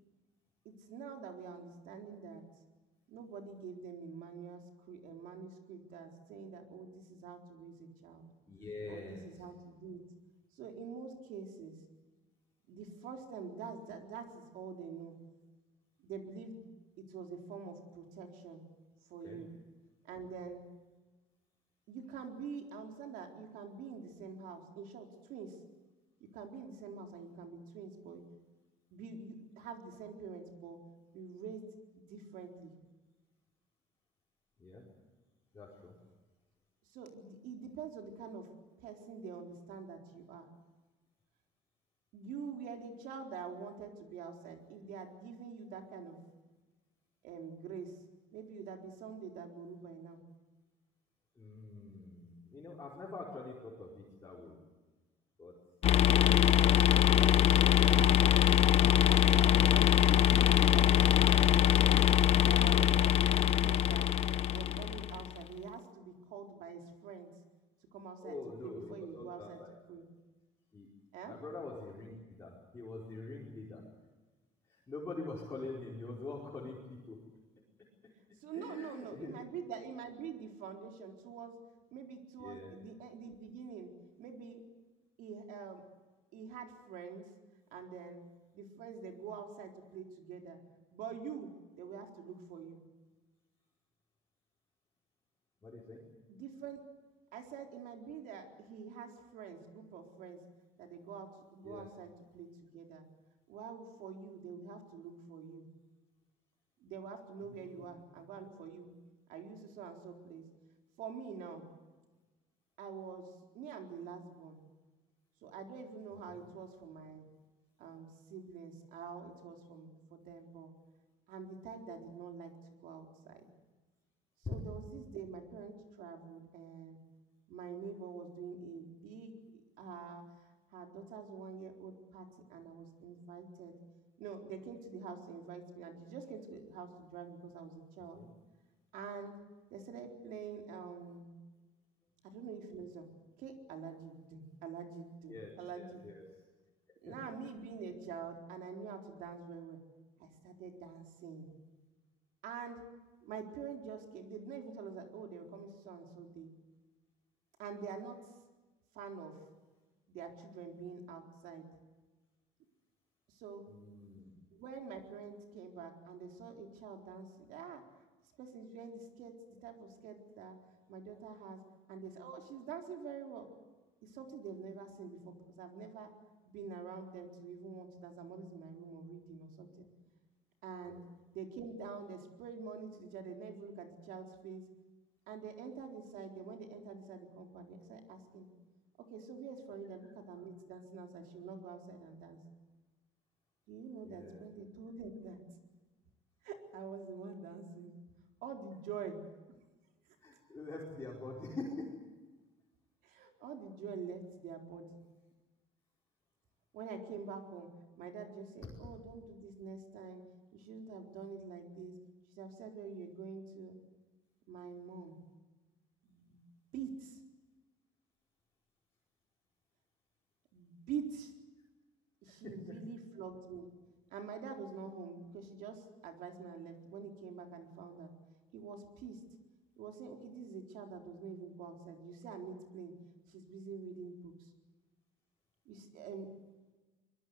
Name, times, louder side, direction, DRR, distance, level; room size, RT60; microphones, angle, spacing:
voice 1, 0.6-2.4 3.1-8.3 8.9-10.0 10.5-11.8 12.7-15.2 16.0-16.7 17.0-18.6 19.1-19.5 20.0-20.6 21.9-25.6 26.2-28.2 28.9-30.8 31.1-31.7 32.0-32.7 36.9-38.5 38.8-40.5 42.1-46.2 47.2-48.0 48.3-50.2 57.8-58.2 58.9-61.8 62.4-64.1 64.5-67.3 67.9-69.6 69.9-70.1 71.1-71.4 78.4-81.6 81.9-83.9 84.2-84.6 85.2-85.8 86.3-87.3 87.7-88.2 88.5-90.6 90.9-92.8 96.3-96.8 97.3-100.4 100.8-103.0 103.5-105.7 106.8-108.9 109.3-110.4 111.0-111.8 112.8-114.6 115.4-117.3 117.8-120.7 121.3-123.5 124.5-127.0 127.5-130.2 130.7-133.7 134.2-138.2 138.9-139.3 139.7-141.4 142.2-143.1 143.4-146.0 147.0-149.8 150.2-151.5 152.4-152.8 153.2-156.5 157.6-158.2 158.9-159.4 160.1-161.7 163.3-163.7 164.5-167.8 168.4-170.6 170.9-171.6 171.9-173.5 174.0-176.1 176.5-179.9 180.6-181.0 181.3-184.6 185.3-188.5 189.1-192.4 193.7-195.4 196.4-197.9 198.4-199.2 203.0-205.0 206.7-207.7 207.9-210.2 210.5-211.9 212.4-213.7 214.5-215.2 216.0-216.4 216.7-217.2 220.5-221.3 222.2-223.7 224.1-228.1 228.5-229.2 229.8-232.9 233.3-234.5 235.7-236.3, right 6 dB, 75° right, 3 dB, 4.2 m, -46 dB
voice 2, 8.5-9.4 19.2-19.4 34.6-34.8 35.5-36.0 51.3-54.6 55.4-55.6 57.0-57.8 68.2-69.7 70.7-70.9 71.2-73.8 74.7-77.3 78.5-79.4 82.4-82.7 95.6-96.0 101.6-101.9 107.4-107.8 116.1-116.4 138.0-138.3 145.3-146.2 147.1-147.2 163.7-164.2 180.8-181.0 194.0-194.4 200.2-202.2 222.3-222.8, left 3 dB, 20° left, -5 dB, 4.9 m, -46 dB
sound 1, 55.8-65.3, left 10 dB, 40° left, 0.8 m, -24 dB
24.0 x 22.0 x 8.1 m, 1.2 s
cardioid pair, 145°, 15 cm